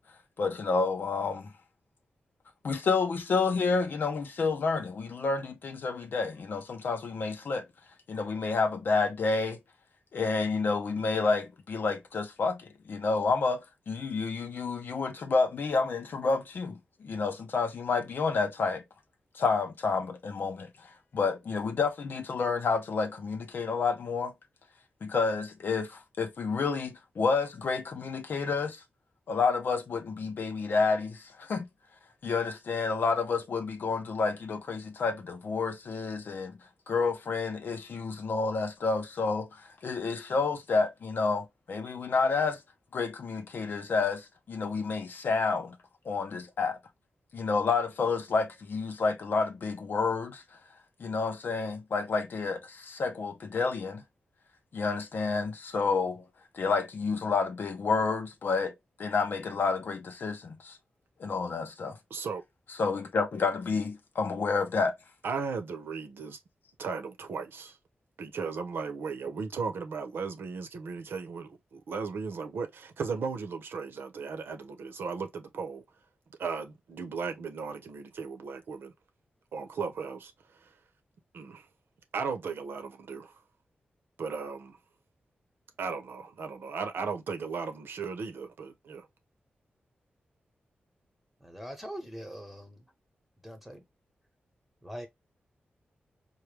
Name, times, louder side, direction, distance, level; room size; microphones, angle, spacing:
voice 1, 0.4-1.5 2.6-7.7 8.1-9.6 10.1-18.8 19.3-24.3 25.0-28.8 29.3-31.7 32.2-36.6 36.9-42.6 42.9-45.8 46.0-46.8 47.3-50.4 51.0-54.0 54.7-56.2 56.5-58.7 59.0-60.8 61.2-62.0 62.8-64.9, left 4 dB, 70° left, 0.7 m, -29 dB
voice 2, 62.1-62.4 65.2-66.4 66.8-67.8 68.2-75.8 76.4-78.9 79.5-80.7 81.3-81.7 82.1-83.4 84.2-84.8 85.8-89.1, right 5 dB, 90° right, 0.8 m, -36 dB
voice 3, 91.4-92.8 93.4-93.9 94.8-95.1, equal, 5° right, 1.1 m, -42 dB
4.6 x 2.2 x 3.3 m
wide cardioid pair, 100°, 4 cm